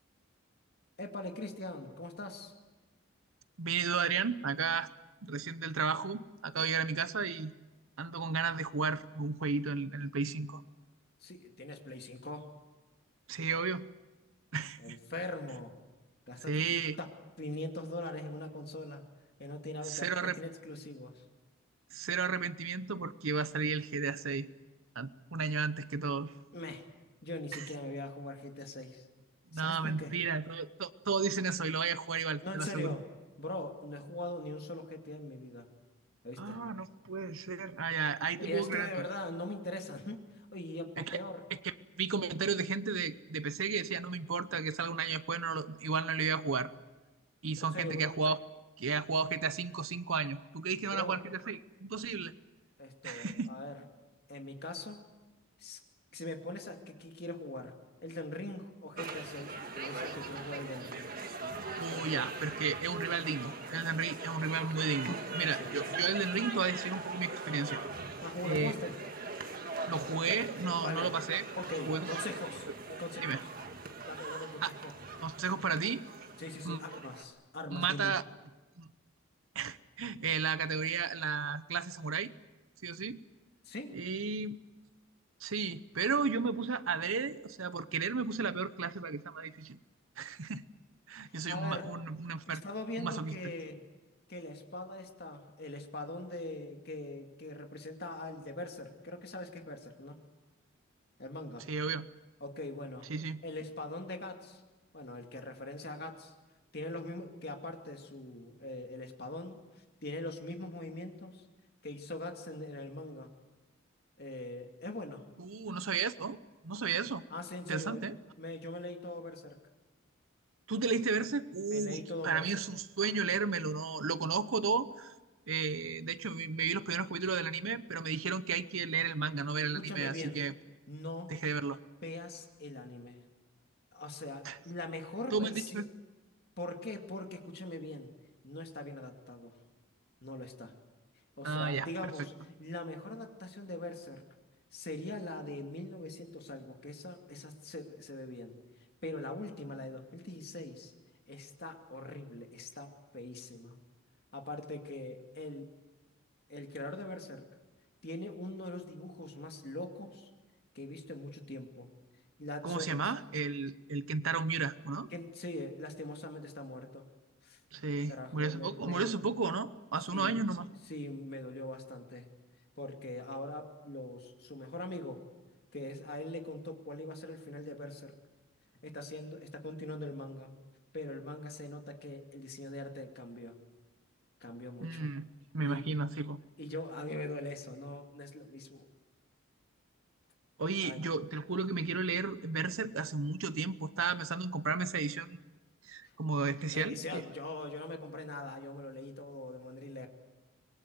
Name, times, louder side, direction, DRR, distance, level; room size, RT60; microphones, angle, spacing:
voice 1, 1.0-2.5 11.2-12.5 14.8-15.7 16.3-17.1 17.4-19.0 19.4-21.2 26.5-26.8 27.2-29.1 29.5-30.1 32.4-33.0 33.4-35.7 36.2-36.6 38.4-41.4 47.7-48.1 50.9-51.2 52.8-53.8 54.3-55.0 55.6-55.8 56.1-57.7 58.0-61.2 61.9-62.3 64.8-66.0 68.2-68.9 70.8-71.1 71.5-73.4 74.0-74.9 76.4-78.1 83.6-84.0 91.3-91.9 92.5-93.8 94.3-100.2 101.2-101.7 102.4-103.1 103.4-104.6 104.9-106.3 106.7-109.6 110.0-111.4 111.8-113.3 114.2-115.2 117.3-118.0 118.4-119.6 121.7-122.5 129.5-130.4 130.9-131.3 132.0-133.2 133.9-135.8 136.6-138.1 138.4-139.6 140.2-140.7 141.4-142.3 142.6-144.2 144.7-148.6 149.0-150.9 151.3-153.8 154.3-155.7 156.5-157.4 158.0-160.3 160.7-161.9 162.4-163.0 165.1-167.1 167.4-167.6 168.1-169.1 170.1-170.4 170.9-172.3 172.8-175.2 175.7-178.2 178.8-180.5 180.9-183.6 184.4-185.1 185.6-185.9 186.6-188.9 190.8-191.1 196.7-200.1, left 1 dB, 50° left, 4 dB, 2.5 m, -42 dB
voice 2, 3.6-4.9 5.2-7.5 8.0-10.6 13.3-13.9 14.5-15.0 16.5-17.0 19.9-20.4 21.9-24.5 25.0-26.3 27.5-27.6 29.5-33.0 36.4-38.9 41.0-41.2 41.6-46.7 47.4-48.4 48.8-52.3 53.0-53.5 61.8-67.8 68.4-68.7 69.9-71.5 71.9-72.1 73.2-73.4 74.6-74.7 75.2-76.0 76.6-76.8 77.7-78.2 78.8-78.9 79.5-82.3 82.8-83.2 83.9-84.6 85.4-89.8 90.2-90.6 91.1-92.6 93.0-93.4 101.7-102.1 103.1-103.4 115.4-116.4 116.6-117.2 117.7-118.2 120.7-125.1 125.5-130.5 131.3-131.8 134.4-134.6 135.3-135.8 141.4-141.9 162.6-165.1 167.7-170.7 184.8-185.3 185.5-186.4 190.6-195.4 195.9-197.2, right 5 dB, 80° right, 15 dB, 0.9 m, -33 dB
sound 1, 59.0-77.2, right 4 dB, 45° right, 1.7 m, -41 dB
25.0 x 21.5 x 8.0 m, 1.2 s
head